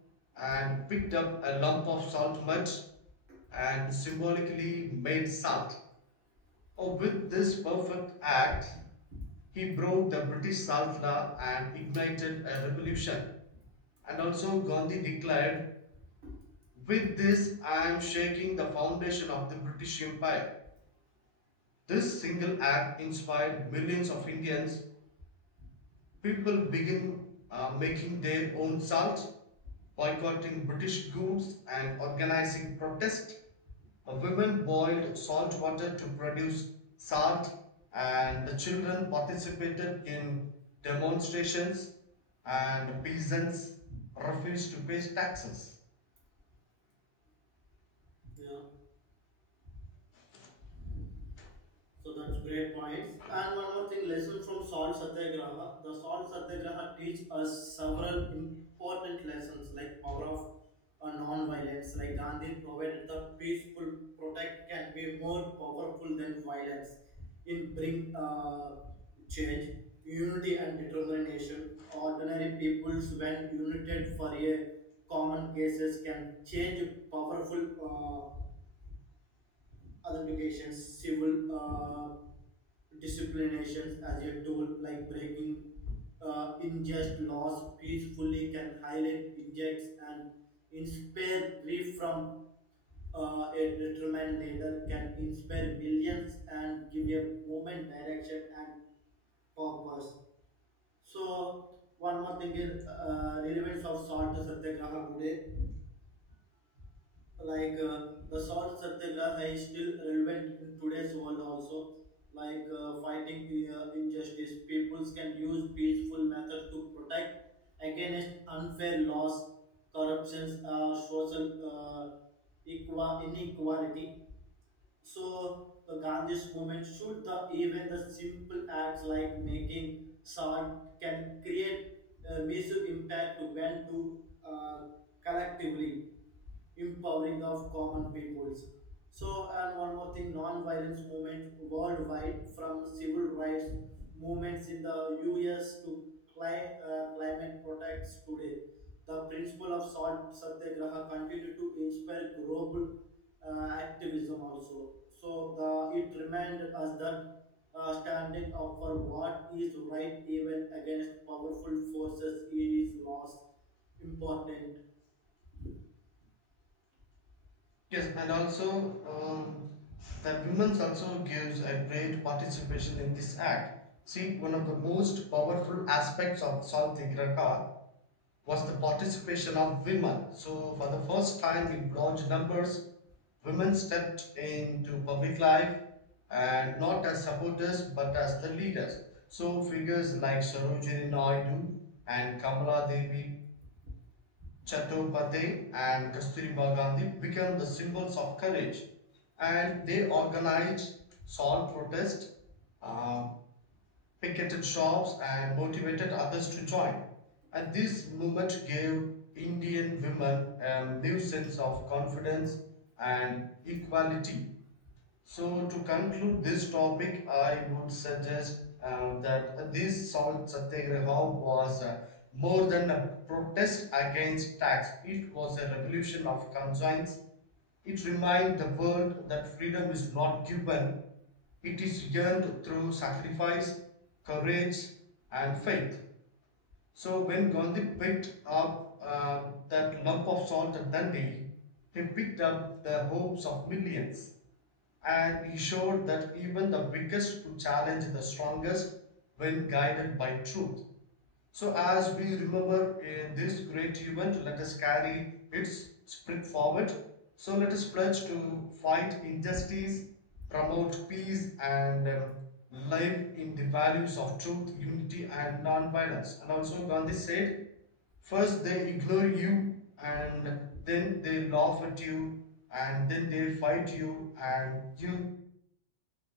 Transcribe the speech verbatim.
and picked up a lump of salt mud and symbolically made salt. Oh, with this perfect act, he broke the British salt law and ignited a revolution. And also, Gandhi declared, with this, I am shaking the foundation of the British Empire. This single act inspired millions of Indians. People begin uh, making their own salt, boycotting British goods, and organizing protest. Uh, women boiled salt water to produce salt, and the children participated in demonstrations, and peasants refused to pay taxes. Yeah. So that's great points. And one more thing, lesson from Salt Satyagraha. The Salt Satyagraha teach us several important lessons like power of uh, non-violence. Like Gandhi provided the peaceful protect can be more powerful than violence in bring uh, change, unity and determination. Ordinary peoples when united for a common cases can change powerful uh, authentications, civil uh, disciplinations as a tool like breaking uh, unjust laws peacefully can highlight injects and inspire grief from uh, a determined leader can inspire millions and give a movement direction and purpose. So one more thing is uh, relevance of salt satyagraha today, like uh, the salt satyagraha is still relevant in today's world also, like uh, fighting uh, injustice peoples can use peaceful methods to protect against unfair laws, corruptions, uh, social uh, equa- inequality. So the Gandhi's movement should the even the simple acts like making salt can create a massive impact when to uh, collectively empowering of common peoples. So, and one more thing, non-violence movement worldwide, from civil rights movements in the U S to cli- uh, climate protects today. The principle of salt satyagraha continue to inspire global uh, activism also. So, the it reminded us that uh, standing up for what is right even against powerful forces is lost important. Yes, and also um, the women's also gives a great participation in this act. See, one of the most powerful aspects of Saltigraka was the participation of women. So, for the first time in large numbers, women stepped into public life and not as supporters but as the leaders. So, figures like Sarojini Naidu and Kamala Devi Chattopadhyay and Kasturiba Gandhi became the symbols of courage, and they organized salt protest, uh, picketed shops, and motivated others to join. And this movement gave Indian women a new sense of confidence and equality. So, to conclude this topic, I would suggest uh, that this salt satyagraha was uh, more than a protest against tax, it was a revolution of conscience. It reminded the world that freedom is not given, it is earned through sacrifice, courage, and faith. So when Gandhi picked up uh, that lump of salt at Dundee, he picked up the hopes of millions, and he showed that even the weakest could challenge the strongest when guided by truth. So, as we remember uh, this great event, let us carry its spirit forward. So, let us pledge to fight injustice, promote peace, and um, live in the values of truth, unity, and non-violence. And also, Gandhi said, first they ignore you, and then they laugh at you, and then they fight you, and you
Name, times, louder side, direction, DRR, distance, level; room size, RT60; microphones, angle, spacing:
voice 1, 0.4-2.8 3.5-5.8 6.8-8.8 9.5-13.2 14.0-15.6 16.8-20.5 21.9-24.8 26.2-27.2 27.5-29.3 30.0-33.2 34.1-36.6 37.0-37.5 37.9-40.4 40.8-41.9 42.4-43.7 44.2-45.7 50.3-50.5 51.4-51.5 53.2-53.3 167.9-169.6 170.0-173.7 174.1-177.6 178.5-182.8 183.4-185.8 186.3-189.0 189.3-191.7 192.1-193.3 194.7-198.8 199.4-200.9 201.3-202.2 202.8-203.3 204.2-207.0 207.5-209.1 209.4-212.5 213.0-214.5 215.3-218.5 218.8-222.0 222.3-227.1 227.8-230.9 231.6-233.7 234.3-234.9 235.3-236.0 237.0-241.5 241.9-244.3 245.0-248.9 249.4-250.8 251.5-257.0 257.4-260.0 260.5-262.3 262.7-267.6 268.3-272.3 272.7-275.2, left 3 dB, 60° left, 1 dB, 0.6 m, -32 dB
voice 2, 48.4-48.7 50.7-51.3 52.0-60.5 61.0-68.9 69.3-69.7 70.0-74.7 75.1-78.5 78.8-78.9 79.8-82.3 82.9-85.9 86.2-90.3 90.7-92.4 93.1-98.8 99.6-100.2 101.0-101.7 102.0-105.8 107.4-111.9 112.3-117.4 117.8-119.5 119.9-122.2 122.6-124.1 125.0-125.6 125.9-130.0 130.2-131.9 132.2-134.2 134.4-134.9 135.2-136.1 136.8-138.7 139.1-143.8 144.1-146.0 146.3-148.6 149.1-152.9 153.4-154.9 155.2-157.3 157.7-163.4 164.0-164.7 165.6-165.7 172.6-173.0, equal, 60° right, -3 dB, 1.1 m, -37 dB
2.8 x 2.4 x 2.2 m, 0.72 s
omnidirectional pair, 1.3 m